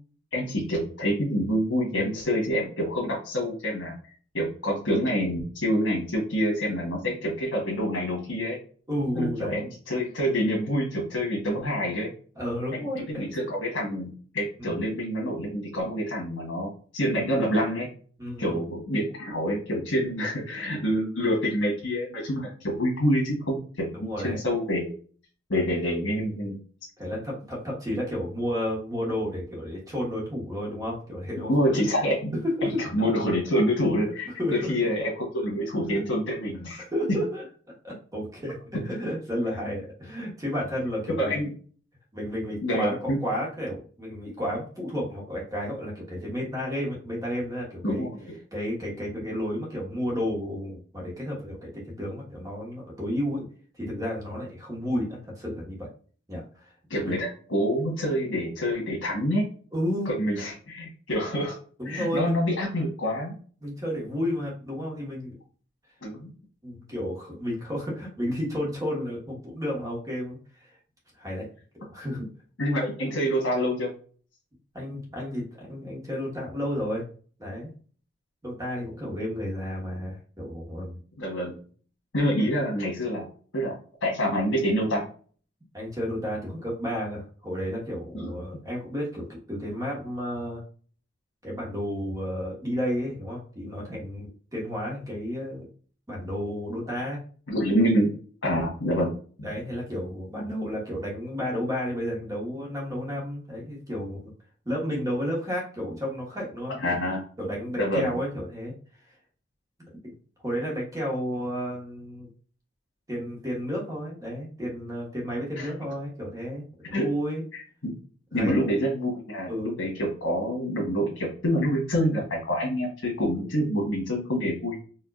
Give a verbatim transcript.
Em chỉ, kiểu, thấy cái gì vui vui thì em chơi chứ em, kiểu, không đọc sâu xem là, kiểu, có tướng này chiêu này chiêu kia xem là nó sẽ, kiểu, kết hợp với đồ này đồ kia ấy. Ừ, Tức là, ừ. kiểu, em chỉ chơi chơi vì niềm vui, kiểu, chơi vì tấu hài thôi ấy. Ờ, đúng Em rồi. biết ngày xưa có cái thằng cái, kiểu, Ừm. Liên Minh nó nổi lên thì có một cái thằng mà nó chuyên đánh con đập lăng ấy, Ừm. kiểu, biến ảo ấy, kiểu, chuyên l lừa tình này kia ấy. Nói chung là, kiểu, vui vui chứ không, kiểu, Đúng rồi chuyên đấy. sâu về về về về game. Thế là thậm thậm thậm chí là, kiểu, mua mua đồ để, kiểu, để chôn đối thủ thôi, đúng không? Kiểu thế, đúng Đúng không? rồi, chính xác em em, kiểu, mua đồ để chôn đối thủ luôn. Ừ, Đôi đúng khi là rồi. em không chôn được đối thủ thì em chôn tên mình. Ô kê, rất là hay đấy. Chứ bản thân là, kiểu, Vâng, mình anh mình mình mình quá có vâng, quá, kiểu, mình bị quá phụ thuộc vào cái cái, gọi là, kiểu, cái cái meta game ấy. Meta game nó là, kiểu, đúng cái rồi, cái cái cái cái cái lối mà, kiểu, mua đồ mà để kết hợp với, kiểu, cái cái cái tướng mà, kiểu, nó nó tối ưu ấy, thì thực ra là nó lại không vui nữa, thật sự là như vậy, nhỉ? kiểu, người ta cố chơi để chơi để thắng ấy, Ừ, còn mình, kiểu, đúng rồi, nó nó mình bị áp lực quá. mình chơi để vui mà, đúng không? Thì mình, Đúng, ừm, kiểu, kh mình không mình đi chôn chôn là cũng cũng được mà, ô kê mà. Hay đấy, kiểu nhưng mà anh anh chơi Dota lâu chưa? anh anh thì anh anh chơi Dota cũng lâu rồi, đấy. Dota thì cũng, kiểu, game người già mà, kiểu, ừm, Dạ vâng, nhưng mà ý là ngày xưa là tức là tại sao mà anh biết đến Dota? anh chơi Dota từ hồi cấp ba cơ. Hồi đấy là, kiểu, Ừm, ờ, em cũng biết, kiểu, cái từ cái map, ơ, cái bản đồ, ờ, D-Day ấy, đúng không? Thì nó thành tiến hóa thành cái, ơ, bản đồ Dota. của Liên Minh à, dạ vâng, Đấy, thế là, kiểu, ban đầu là, kiểu, đánh ba đấu ba thì bây giờ thành đấu năm đấu năm. Đấy, thì, kiểu, lớp mình đấu với lớp khác, kiểu, trông nó khệnh, đúng không? Kiểu à, kiểu đánh dạ đánh vâng, kèo ấy, kiểu thế. Hồi đấy là đánh kèo, ờ, tiền tiền nước thôi, đấy, tiền, ờ, tiền máy với tiền nước thôi, kiểu thế, cũng vui. nhưng mà Đấy, lúc đấy rất vui nha, lúc ừ, đấy, kiểu, có đồng đội, kiểu tức là lúc đấy chơi là phải có anh em chơi cùng chứ một mình chơi không hề vui.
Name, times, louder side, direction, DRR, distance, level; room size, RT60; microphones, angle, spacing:
voice 1, 0.3-3.9 4.3-8.6 9.1-12.1 12.7-14.1 14.3-17.9 18.4-24.9 25.5-26.5 31.5-32.3 32.6-36.8 41.2-41.5 42.6-43.2 47.8-48.3 56.9-59.4 60.0-61.5 61.9-63.3 66.0-66.3 72.6-73.9 81.2-81.5 82.1-83.3 83.5-83.7 84.0-85.1 88.2-88.3 97.5-98.1 98.4-99.1 99.4-99.5 106.8-107.2 107.8-108.1 115.6-115.7 116.8-117.1 117.5-118.0 118.3-124.8, equal, 80° left, -3 dB, 1.3 m, -27 dB
voice 2, 8.9-9.5 12.3-13.3 14.6-14.8 18.2-18.6 23.9-24.4 27.0-31.5 32.4-32.7 34.4-34.9 36.8-37.4 37.8-38.6 38.8-41.4 42.1-43.0 43.2-48.1 48.5-53.5 53.7-55.9 56.3-56.4 57.0-57.1 59.7-60.1 61.8-62.4 63.6-65.3 66.6-70.7 71.2-71.5 71.9-72.3 74.7-77.1 77.4-77.7 78.4-81.0 85.7-90.6 91.4-95.7 96.1-97.2 99.4-104.2 104.6-108.7 110.0-110.1 110.4-112.3 113.1-117.4 118.3-118.7 119.4-119.8, equal, 20° right, -3 dB, 1.4 m, -32 dB
4.7 x 2.8 x 2.4 m, 0.42 s
head